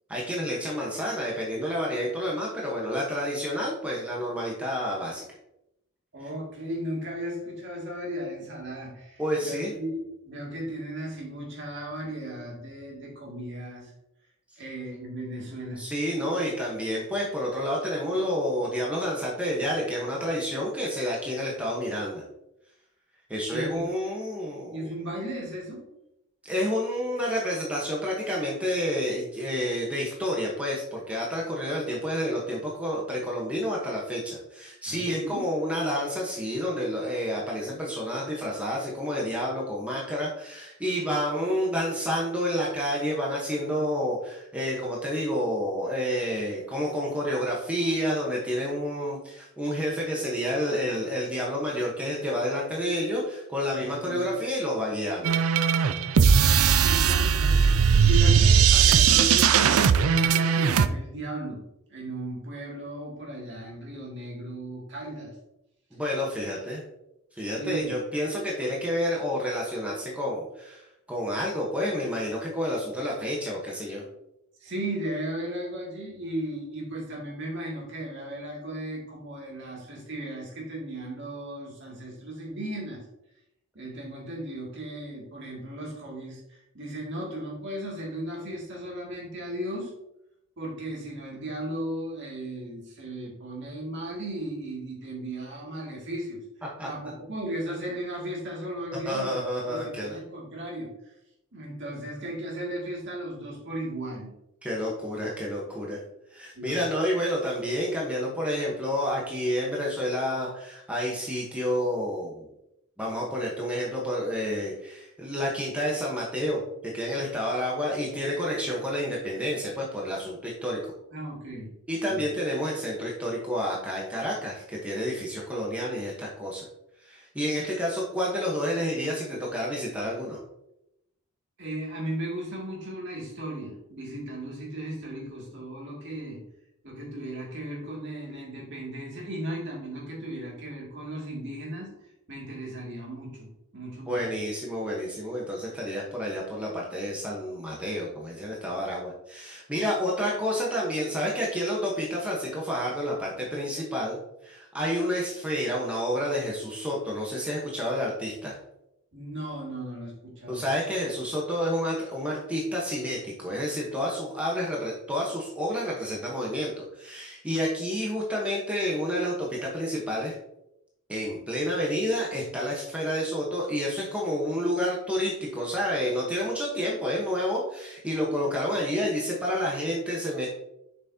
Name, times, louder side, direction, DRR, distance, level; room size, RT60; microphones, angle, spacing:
voice 1, 0.1-5.2 9.2-9.7 15.8-22.2 23.3-24.9 26.4-55.4 65.9-66.8 67.3-74.0 96.8-96.9 99.0-100.2 104.6-106.0 106.3-112.5 113.0-120.8 121.9-126.6 127.0-130.4 144.1-158.6 160.5-170.3 171.1-180.5, equal, 5° right, -4 dB, 1.1 m, -29 dB
voice 2, 6.1-13.9 14.6-15.9 23.5-23.8 24.7-25.8 34.9-35.4 53.7-54.4 56.5-61.6 61.9-65.3 67.4-68.0 74.6-83.0 83.7-89.9 90.6-96.4 96.8-99.3 99.7-101.1 101.5-104.3 106.5-106.8 121.1-121.7 122.1-122.3 131.6-136.4 136.8-144.4 159.1-160.6, right 1 dB, 55° right, -2 dB, 2.4 m, -36 dB
sound 1, 55.2-60.9, right 7 dB, 80° right, 0.4 m, -19 dB
7.4 x 6.1 x 2.8 m, 0.84 s
head